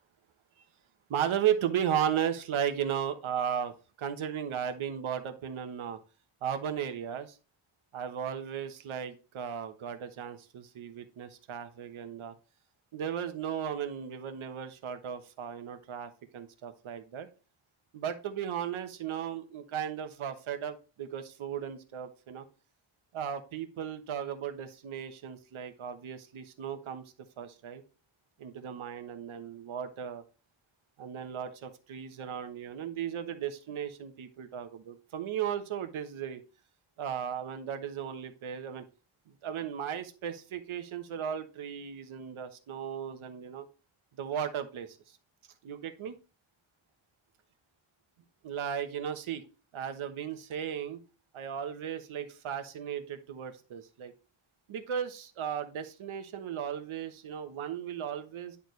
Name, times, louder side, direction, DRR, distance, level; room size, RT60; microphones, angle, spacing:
voice 1, 1.1-6.0 6.4-7.4 7.9-12.3 12.9-17.3 17.9-22.4 23.1-27.0 27.4-27.8 28.4-30.2 31.0-36.4 37.0-38.8 39.3-43.6 44.2-45.0 45.6-46.2 48.4-49.4 49.7-51.0 51.3-54.1 54.7-58.6, right 9 dB, 75° right, 8 dB, 1.2 m, -35 dB
10.0 x 4.6 x 3.2 m, 0.33 s
wide cardioid pair, 155°, 49 cm